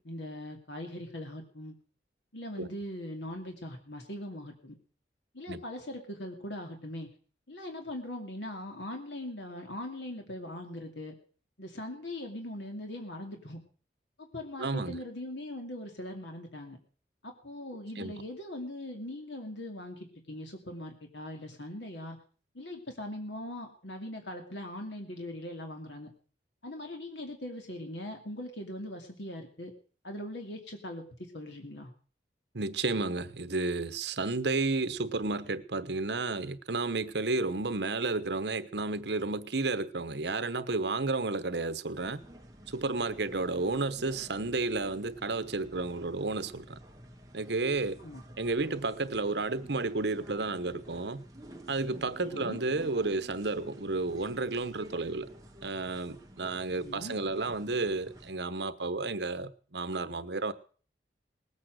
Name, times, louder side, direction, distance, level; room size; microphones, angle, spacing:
voice 1, 0.0-1.8 2.3-4.7 5.3-7.1 7.5-11.1 11.6-13.6 14.2-16.8 17.2-22.2 22.5-26.1 26.6-29.7 30.0-31.0 31.3-31.9 48.0-48.2 52.2-52.6 56.8-57.2, left 1 dB, 85° left, 2.5 m, -41 dB
voice 2, 14.6-15.0 18.0-18.1 32.5-42.2 42.7-46.8 47.3-48.0 48.4-51.3 51.7-55.3 55.6-60.5, right 3 dB, 75° right, 1.1 m, -32 dB
sound 1, 41.9-58.3, equal, 20° right, 1.7 m, -51 dB
19.5 x 8.6 x 6.4 m
head